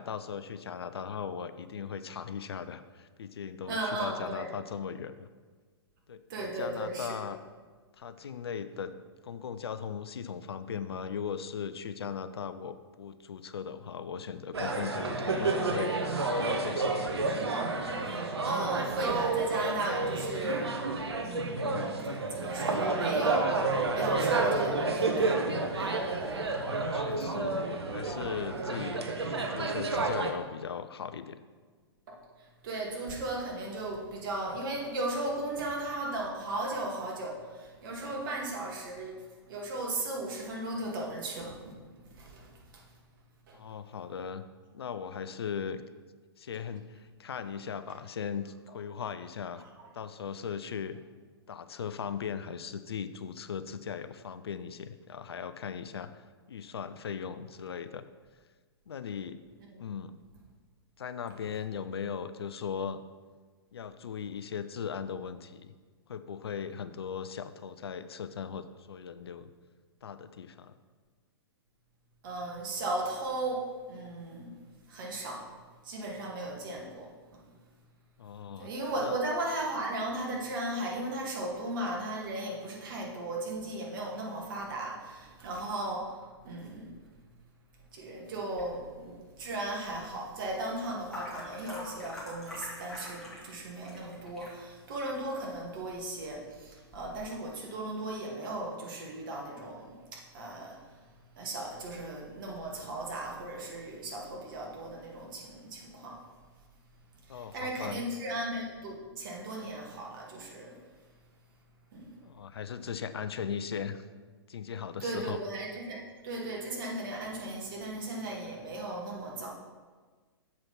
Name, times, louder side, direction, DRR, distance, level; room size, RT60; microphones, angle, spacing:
voice 1, 0.0-5.3 6.1-7.4 8.0-8.9 9.2-15.9 16.2-17.2 26.6-27.6 27.9-31.4 43.5-44.4 44.7-45.8 46.4-49.6 49.9-51.0 51.5-58.1 58.9-59.4 59.8-60.1 61.0-63.0 63.7-65.7 66.1-69.5 70.0-70.7 78.2-78.7 79.0-79.2 107.3-108.0 112.2-114.0 114.5-115.4, left 7 dB, 70° left, 12 dB, 0.5 m, -38 dB
voice 2, 3.7-4.5 6.3-7.3 18.0-20.7 21.2-25.5 25.8-26.2 28.5-28.6 32.4-39.2 39.5-41.8 42.0-42.8 43.5-43.6 72.2-73.6 73.9-74.5 74.9-75.4 75.8-77.4 78.6-86.2 86.4-86.9 87.9-100.8 101.4-106.2 107.2-110.7 111.9-112.2 115.0-119.5, right 2 dB, 50° right, -2 dB, 2.1 m, -36 dB
sound 1, 14.5-30.3, right 3 dB, 75° right, 1.0 m, -30 dB
sound 2, 88.5-97.2, left 1 dB, 5° left, 2.5 m, -47 dB
7.2 x 5.1 x 5.8 m, 1.4 s
figure-of-eight pair, 110°, 14 cm